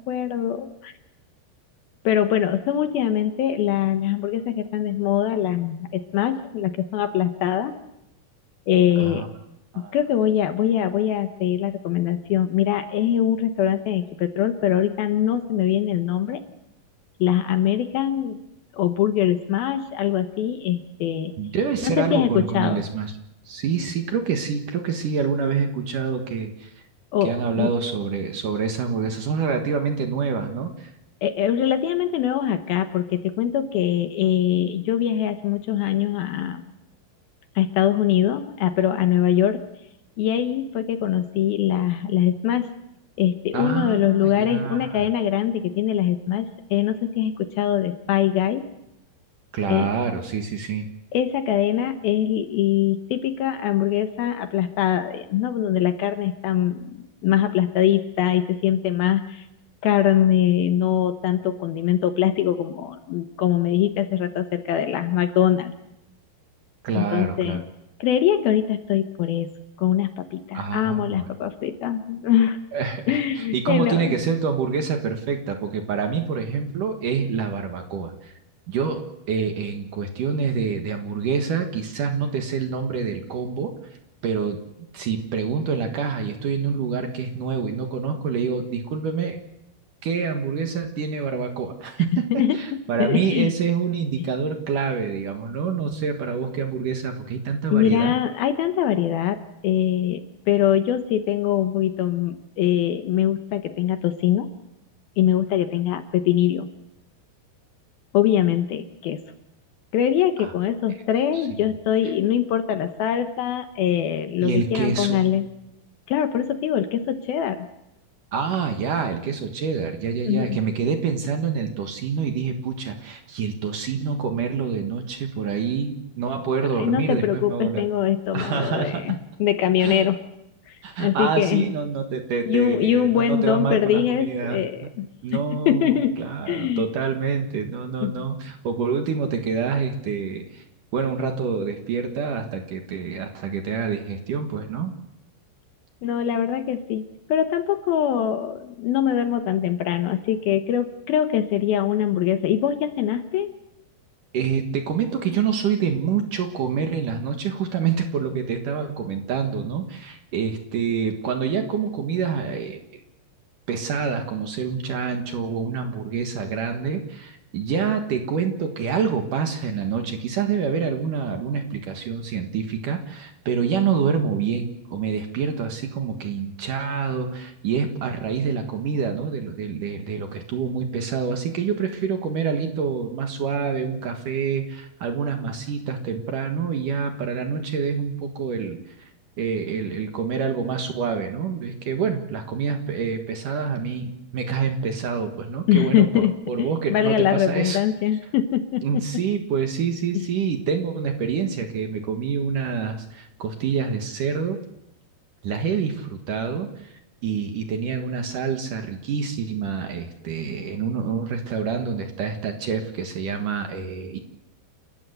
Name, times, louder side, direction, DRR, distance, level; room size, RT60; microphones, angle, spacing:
voice 1, 0.1-0.9 2.0-7.7 8.7-9.3 9.9-16.4 17.2-18.4 18.7-21.3 21.8-22.8 27.1-27.7 31.2-36.6 37.6-39.6 40.2-42.7 43.2-48.6 49.7-49.9 51.1-59.4 59.8-65.7 67.0-67.6 68.0-69.5 69.8-72.6 73.1-74.2 92.3-92.6 93.0-93.5 97.7-104.5 105.2-106.7 108.1-109.2 109.9-115.5 116.1-117.7 120.3-120.6 126.8-130.2 130.7-130.8 131.0-131.7 132.5-135.4 135.7-136.2 136.5-136.9 138.0-138.3 146.0-147.0 147.3-153.5 195.7-196.3 196.6-199.0 200.1-200.3, left 11 dB, 70° left, 8 dB, 2.6 m, -22 dB
voice 2, 21.4-23.2 23.5-26.7 27.2-30.9 43.5-45.1 49.5-50.9 66.8-67.6 70.5-71.3 72.7-78.3 78.7-83.7 84.2-84.6 84.9-89.4 90.0-98.1 110.4-110.5 111.3-111.5 114.4-115.3 118.3-127.8 128.3-129.2 129.8-130.1 130.8-134.9 135.2-140.6 140.9-144.9 154.3-162.8 163.7-189.0 189.4-196.1 196.5-197.8 198.8-204.6 205.4-214.2, right 6 dB, 60° right, 5 dB, 2.7 m, -26 dB
29.5 x 13.5 x 8.1 m, 0.86 s
omnidirectional pair, 5.0 m